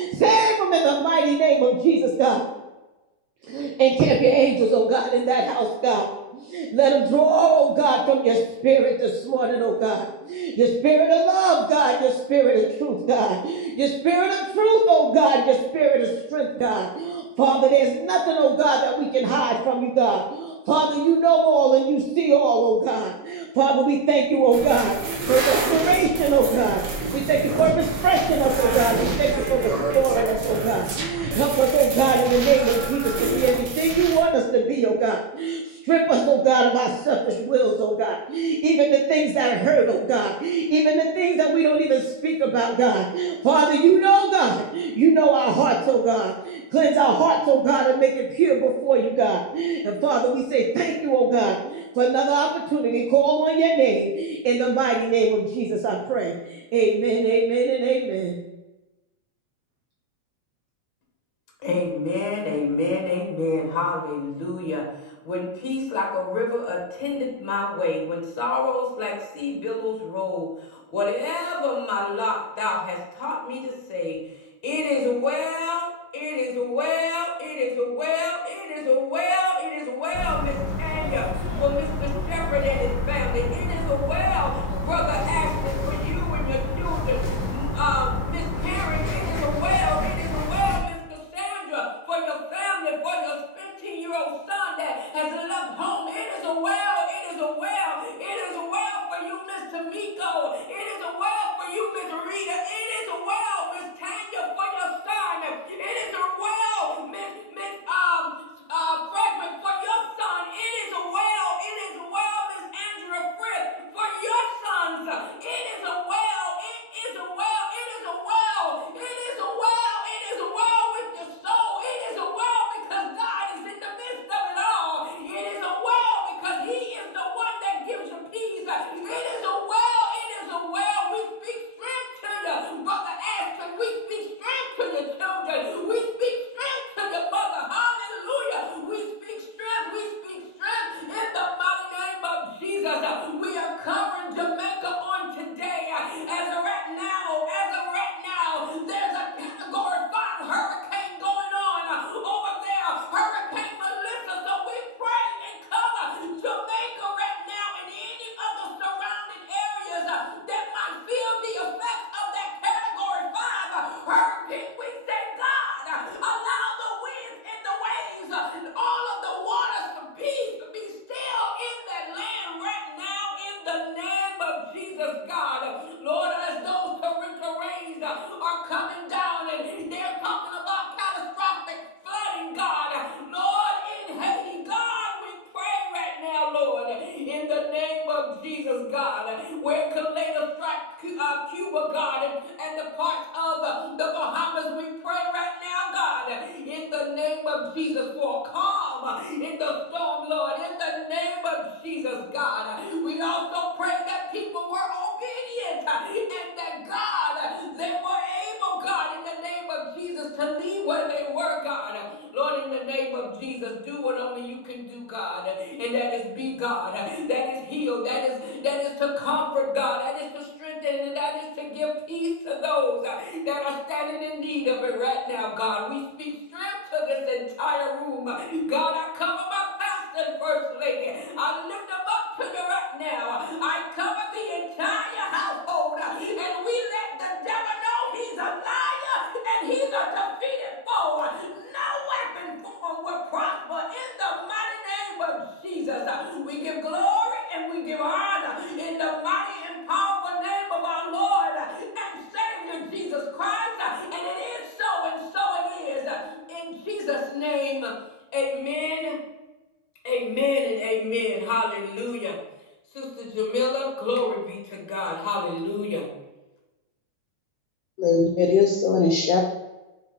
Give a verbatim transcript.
Save them in the mighty name of Jesus, God. Encamp your angels, oh God, in that house, God. Let them draw, oh God, from your spirit this morning, oh God. Your spirit of love, God. Your spirit of truth, God. Your spirit of truth, oh God. Your spirit of strength, God. Father, there's nothing, oh God, that we can hide from you, God. Father, you know all and you see all, oh God. Father, we thank you, oh God, for restoration, oh God. We thank you for refreshing us, oh God. We thank you for restoring us, oh God. Help us, oh God, in the name of Jesus to be everything you want us to be, oh God. Strip us, oh God, of our selfish wills, oh God. Even the things that hurt, oh God. Even the things that we don't even speak about, God. Father, you know, God. You know our hearts, oh God. Cleanse our hearts, oh God, and make it pure before you, God. And Father, we say thank you, oh God, for another opportunity. Call on your name. In the mighty name of Jesus, I pray. Amen, amen, and amen. Amen, amen, amen. Hallelujah. When peace like a river attended my way, when sorrows like sea billows roll, whatever my lot thou hast taught me to say, it is well, it is well, it is well, it is well, it is well, Miss Tanya, for Mister Shepherd and his family. It is well, Brother Ashton, for you and your children. Uh, Miss Karen, it is well, it is well, Mister Sandra, for your family, for your fifteen-year-old son that has left home. It is well, it is well, it is well for you, Miss Tamiko. It is well for you, Miss Rita. It is well, Miss Tanya, for your son. It is well, Miss Miss um uh Frederick, for your son. It is well, it is well, Miss Andrea Frith, for your sons. It is well, it is well, it is well, it is well, it is well with your soul. It is well because God is in the midst of it all. It is well because He is the one that gives you peace. It is well, it is well. We speak strength to you, Brother Ashton. We speak strength to your children. We speak strength to your mother. Hallelujah. We speak strength. We speak strength in the mighty name of Jesus. We are covering Jamaica on today. As of right now, as of right now, there's a category five hurricane going on over there. Hurricane Melissa. So we pray and cover Jamaica right now and any other surrounding areas that might feel the effects of that category five hurricane. We say, God, allow the winds and the waves, all of the waters of peace to be still in that land right now in the name of Jesus, God. Lord, as those torrential rains are coming down and they're talking about catastrophic flooding, God. Lord, in Haiti, God, we pray right now, Lord, in the name of Jesus, God, where Kaleda struck uh, Cuba, God, and, and the parts of uh, the Bahamas, we pray right now, God, in the name of Jesus, for calm in the storm, Lord, in the name of Jesus, God. We also pray that people were obedient and that, God, they were able, God, in the name of Jesus, to leave where they were, God. Lord, in the name of Jesus, do what only you can do, God, and that is be God, that is heal, that is that is to comfort, God, that is to strengthen, and that is to give peace to those that are standing in need of it right now, God. We speak strength to this entire room. God, I cover my pastor and first lady. I lift them up to you right now. I cover the entire household, and we let the devil know he's a liar and he's a defeated foe. No weapon formed will prosper in the mighty name of Jesus. We give glory and we give honor in the mighty and powerful name of our Lord and Savior Jesus Christ. And it is so, and so it is. In Jesus' name, amen, amen, and amen. Hallelujah. Sister Jamila, glory be to God. Hallelujah. It is so, and it shall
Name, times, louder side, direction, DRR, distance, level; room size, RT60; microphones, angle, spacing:
voice 1, 0.0-2.4 3.5-6.1 6.3-58.4, right 5 dB, 85° right, 3 dB, 1.3 m, -20 dB
sound 1, 24.5-34.2, right 2 dB, 55° right, 1.8 m, -28 dB
voice 2, 61.6-74.2 74.6-81.3 81.6-181.8 182.0-257.9 258.3-259.2 260.0-262.4 262.9-266.1, left 3 dB, 50° left, -1 dB, 2.0 m, -27 dB
sound 2, 80.1-90.8, left 2 dB, 65° left, 1.0 m, -27 dB
voice 3, 268.0-269.4, left 5 dB, 85° left, 2 dB, 1.4 m, -20 dB
5.5 x 4.7 x 4.7 m, 1.0 s
omnidirectional pair, 3.6 m